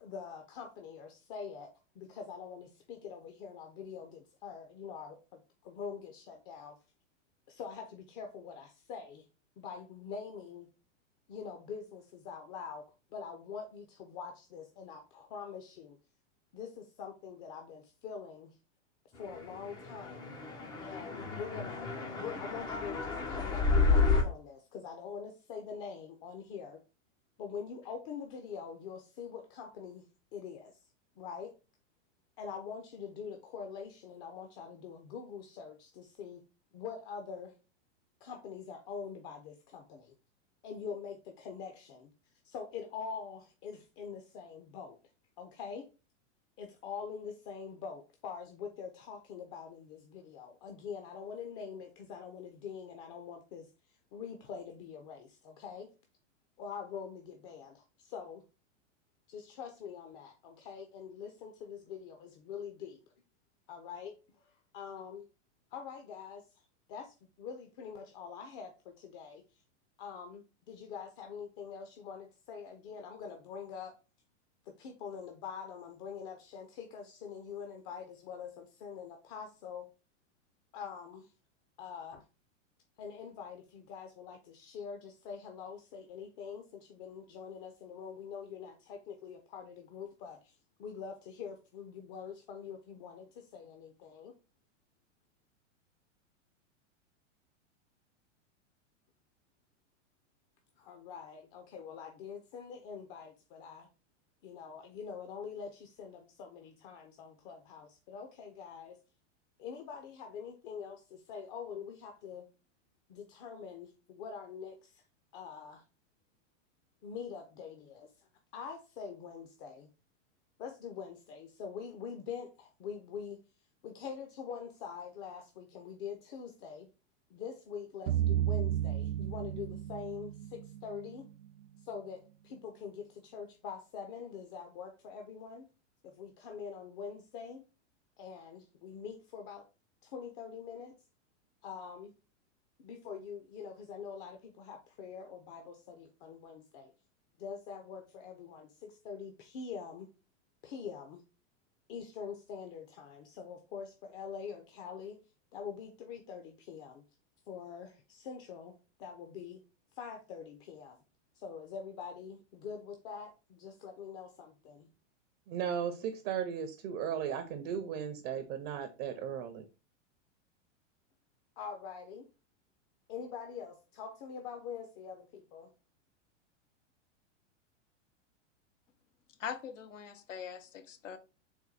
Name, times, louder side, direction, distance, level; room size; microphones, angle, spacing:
voice 1, 0.0-6.8 7.5-9.3 9.6-10.7 11.3-12.8 13.1-16.0 16.5-18.6 19.1-20.3 20.8-26.8 27.4-30.1 30.3-30.8 31.2-31.5 32.4-36.4 36.7-37.5 38.2-40.1 40.6-42.1 42.4-45.0 45.4-45.9 46.6-53.7 54.1-55.9 56.6-58.4 59.3-63.0 63.7-65.3 65.7-69.6 70.0-73.9 74.7-79.9 80.7-81.3 81.8-82.2 83.0-94.4 100.8-103.9 104.4-109.0 109.6-112.5 113.1-115.0 115.3-115.8 117.0-119.9 120.6-123.4 123.8-126.9 127.3-131.3 131.8-135.7 136.0-137.6 138.2-139.7 140.0-140.9 141.6-142.1 142.8-146.9 147.4-150.1 150.6-151.2 151.9-155.2 155.5-157.0 157.5-158.7 159.0-159.6 159.9-161.0 161.3-164.9 171.6-172.3 173.1-175.7, left 6 dB, 45° left, 0.7 m, -44 dB
sound 1, 19.8-24.2, left 4 dB, 10° left, 0.3 m, -30 dB
sound 2, 128.1-131.8, right 12 dB, 80° right, 0.6 m, -33 dB
voice 2, 165.5-169.7, right 8 dB, 40° right, 0.6 m, -36 dB
voice 3, 179.4-181.2, left 8 dB, 85° left, 0.7 m, -42 dB
4.4 x 2.2 x 4.0 m
hypercardioid pair, 120°, 37 cm